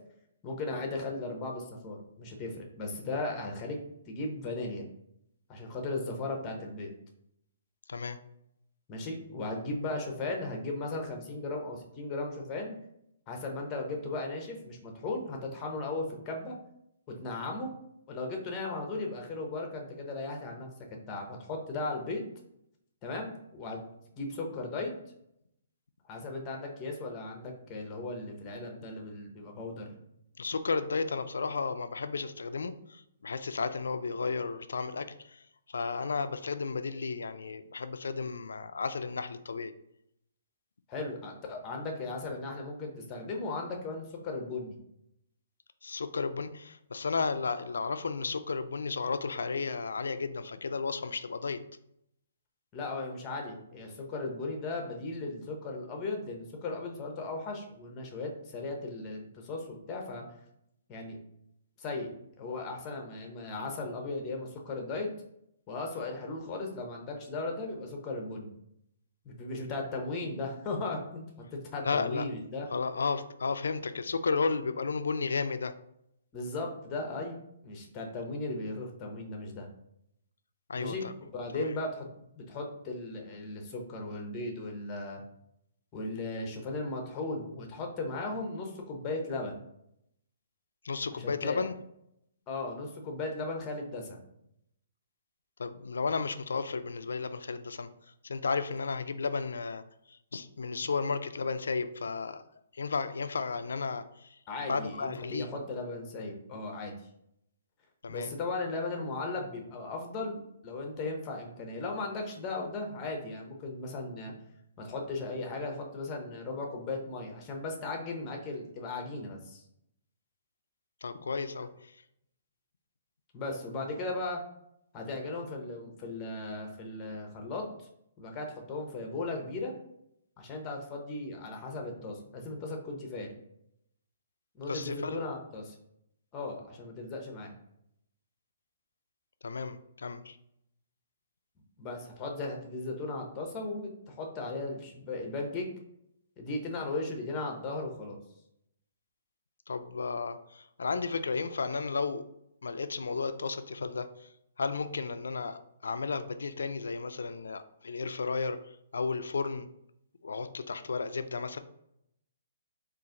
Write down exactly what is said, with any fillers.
ممكن عادي اخلي الاربعه بالصفار، مش هتفرق، بس ده هتخليك تجيب فانيليا عشان خاطر الزفاره بتاعه البيض. تمام. ماشي. وهتجيب بقى شوفان، هتجيب مثلا خمسين جرام او ستين جرام شوفان حسب ما انت، لو جبته بقى ناشف مش مطحون هتطحنه الاول في الكبه وتنعمه، ولو جبته ناعم على طول يبقى خير وبركه، انت كده ريحت عن نفسك التعب. هتحط ده على البيض. تمام. وهتجيب سكر دايت حسب انت عندك اكياس ولا عندك اللي هو اللي في العلب ده اللي بيبقى باودر. السكر الدايت انا بصراحة ما بحبش استخدمه، بحس ساعات ان هو بيغير طعم الاكل، فانا بستخدم بديل ليه، يعني بحب استخدم عسل النحل الطبيعي. حلو. عت- عندك العسل النحل ممكن تستخدمه، وعندك كمان السكر البني. السكر البني، بس انا اللي اللي اعرفه ان السكر البني سعراته الحرارية عالية جدا، فكده الوصفة مش تبقى دايت. لا هو مش عالي، هي السكر البني ده بديل للسكر الابيض، لان السكر الابيض سعراته اوحش والنشويات سريعه الامتصاص وبتاع، ف يعني سيء. هو احسن اما إما العسل الابيض يا اما السكر الدايت. واسوأ الحلول خالص لو ما عندكش ده ولا ده بيبقى سكر البني، مش بتاع التموين ده. انت حطيت بتاع لا لا، التموين مش ده. خلاص، اه ف- اه فهمتك، السكر اللي هو اللي بيبقى لونه بني غامق ده. بالظبط ده، ايوه مش بتاع التموين اللي بيغير في التموين ده، مش ده. ايوه، ماشي. ت- وبعدين تمام. بقى بتحط بتحط ال- السكر والبيض وال والشوفان المطحون، وتحط معاهم نص كوباية لبن نص كوباية عشان ت... لبن؟ اه نص كوباية لبن خالي الدسم. طب لو انا مش متوفر بالنسبة لي لبن خالي الدسم، بس انت عارف ان انا هجيب لبن آه، من السوبر ماركت، لبن سايب، فينفع ينفع ان انا بعد عادي ما ينفع تيجي اغليه؟ احط لبن سايب، اه عادي. بس تمام. طبعا اللبن المعلب بيبقى افضل لو انت ينفع امكانية. لو ما عندكش ده او ده عادي، يعني ممكن مثلا ما تحطش اي حاجة، تحط مثلا ربع كوباية مية عشان بس تعجن معاك ال- تبقى عجينة بس. طب كويس اوي. بس وبعد كده بقى هتعجنهم في ال في ال في الخلاط، وبعد كده تحطهم في بولة كبيرة عشان انت هتفضي على حسب الطاسة، لازم الطاسة تكون تيفال، نقطة بس زيت زيتون فعلا. على الطاسة. اه عشان ما تلزقش معاك. تمام، كمل. بس هتحط زيت زيت زيتون على الطاسة، وتحط عليها الش- البان كيك، دقيقتين على الوش ودقيقتين على الظهر وخلاص. طب آه، انا عندي فكرة، ينفع ان انا لو ما لقيتش موضوع الطاسة التيفال ده، هل ممكن ان انا اعملها ببديل تاني زي مثلا الاير فراير او الفرن، واحط تحت ورق زبدة مثلا؟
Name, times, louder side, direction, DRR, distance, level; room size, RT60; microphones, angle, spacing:
voice 1, 0.4-3.8 4.1-4.9 5.5-6.9 8.9-12.7 13.3-16.6 17.1-17.7 18.1-20.7 21.1-22.3 23.0-23.8 24.2-24.9 26.1-29.9 40.9-44.8 52.7-60.2 60.9-61.2 61.8-62.1 62.4-65.1 65.7-68.5 69.2-72.7 76.3-79.7 80.7-81.0 81.3-82.1 82.3-85.2 85.9-89.6 91.1-91.7 92.5-94.2 104.5-106.9 108.1-114.3 114.8-119.6 123.3-124.4 124.9-127.6 128.2-129.7 130.4-133.3 134.6-135.7 136.3-137.5 141.8-145.7 146.4-148.2, left 2 dB, 20° left, 2 dB, 0.7 m, -37 dB
voice 2, 7.9-8.2 30.4-35.4 35.7-39.7 45.8-51.6 71.8-72.3 72.7-75.7 80.7-81.1 81.5-81.7 90.8-91.8 95.6-97.9 98.2-99.8 100.1-102.4 102.7-104.4 104.7-105.5 108.0-108.3 121.0-122.0 134.7-135.2 139.4-140.4 149.7-152.2 152.6-154.3 154.6-158.6 158.9-159.7 160.2-161.6, left 4 dB, 90° left, 10 dB, 0.3 m, -33 dB
4.0 x 2.5 x 3.6 m, 0.76 s
hypercardioid pair, 155°, 0 cm